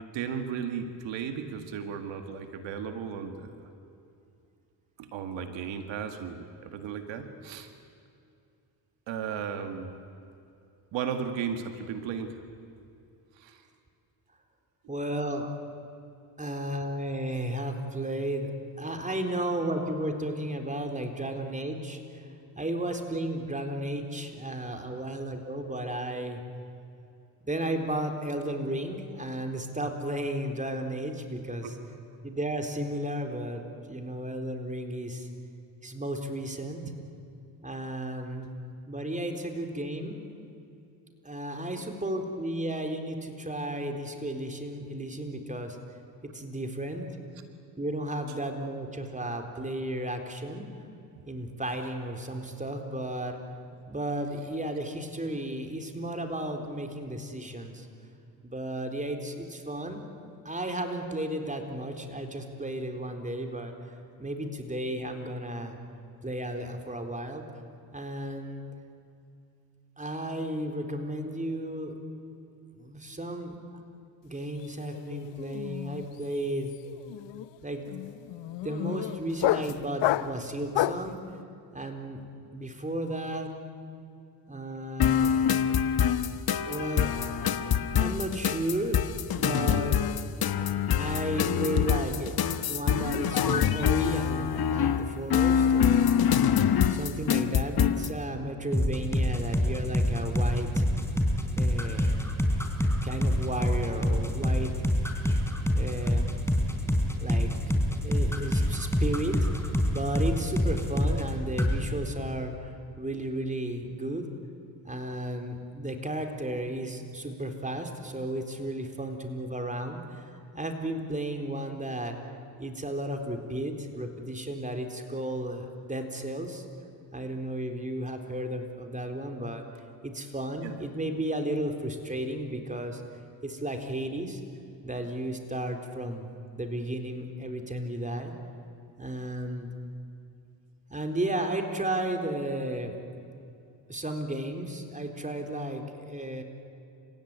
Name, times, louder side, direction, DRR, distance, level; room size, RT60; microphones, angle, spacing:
voice 1, 0.1-3.7 5.0-7.7 9.1-9.9 10.9-12.4 13.4-13.6 16.4-16.5 25.0-25.1 31.6-31.7 73.0-73.1 84.5-84.7 85.0-85.3 97.4-97.5 130.6-130.7, right 7 dB, 90° right, 7 dB, 1.9 m, -35 dB
voice 2, 14.9-15.5 16.4-18.5 18.8-22.2 22.6-26.4 27.4-31.7 32.2-35.3 35.8-36.9 37.6-38.5 38.9-40.2 41.2-45.8 46.2-47.1 47.8-50.7 51.3-53.4 53.9-57.9 58.4-60.0 60.4-65.8 66.2-67.4 67.9-68.6 70.0-72.0 72.8-73.5 74.2-76.7 77.6-77.8 78.6-81.2 81.7-82.2 82.5-83.5 84.5-85.3 86.7-87.1 88.0-89.0 89.3-90.1 91.0-96.1 96.9-100.9 101.5-102.1 103.0-105.0 105.7-106.3 107.2-107.5 108.0-114.2 114.8-122.2 122.6-126.6 127.1-129.6 130.0-133.0 133.4-134.4 134.8-136.3 136.6-138.3 139.0-139.7 140.9-142.9 143.9-146.4, right 1 dB, 15° right, 5 dB, 4.0 m, -33 dB
sound 1, 74.3-74.7 74.9-81.1, left 14 dB, 75° left, 0.9 m, -31 dB
sound 2, 85.0-98.1, left 8 dB, 55° left, 1.3 m, -25 dB
sound 3, 98.7-111.3 111.6-111.8, equal, 5° left, 4.4 m, -26 dB
30.0 x 16.5 x 9.8 m, 2.6 s
cardioid pair, 75°, 43 cm